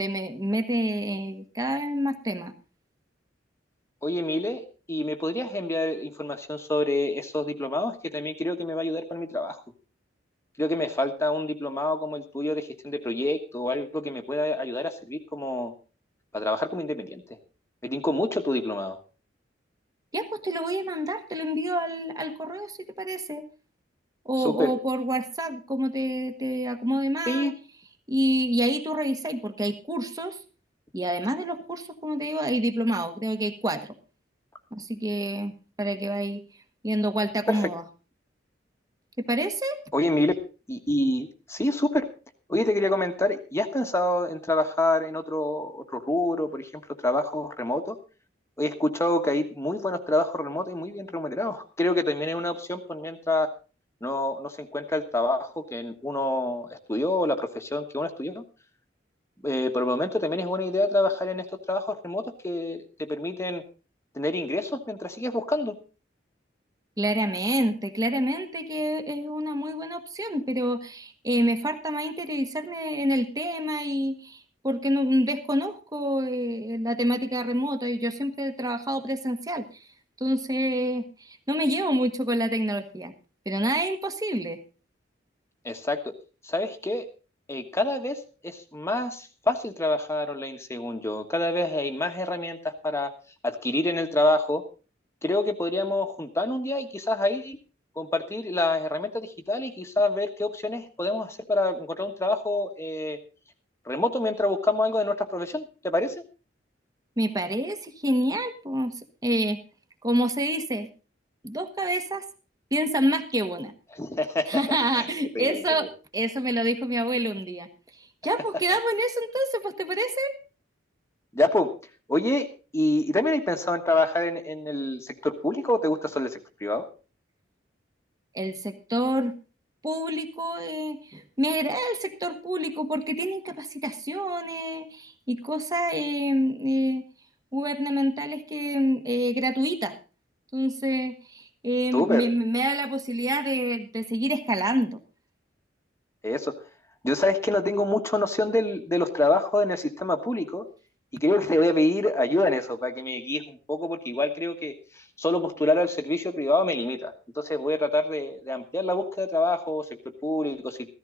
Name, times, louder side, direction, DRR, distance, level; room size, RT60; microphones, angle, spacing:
voice 1, 0.0-2.5 20.1-23.5 24.2-27.5 28.1-30.4 30.9-33.9 34.7-36.4 36.8-37.8 39.3-39.8 67.0-79.6 80.2-83.1 83.4-84.6 107.2-108.9 109.2-109.6 110.0-110.9 111.4-112.2 112.7-113.7 114.5-115.9 116.1-117.7 118.2-120.3 128.3-129.3 129.8-137.0 137.5-139.9 140.5-145.0, equal, 20° right, 8 dB, 1.5 m, -27 dB
voice 2, 4.0-9.6 10.6-15.7 16.3-17.4 17.8-19.0 24.4-24.7 27.3-27.5 37.5-37.7 39.9-40.4 40.7-42.1 42.5-46.7 47.0-48.0 48.6-53.5 54.0-58.4 59.4-63.6 64.1-65.7 85.6-86.1 86.4-87.1 87.5-93.1 93.4-94.6 95.2-97.6 98.0-103.2 103.8-106.2 113.9-115.1 115.3-115.9 121.3-121.7 122.1-122.5 122.7-126.9 141.9-142.3 146.2-146.5 147.0-150.6 151.1-159.9 160.2-160.8, left 1 dB, 15° left, 6 dB, 1.4 m, -27 dB
15.0 x 14.5 x 3.8 m, 0.34 s
head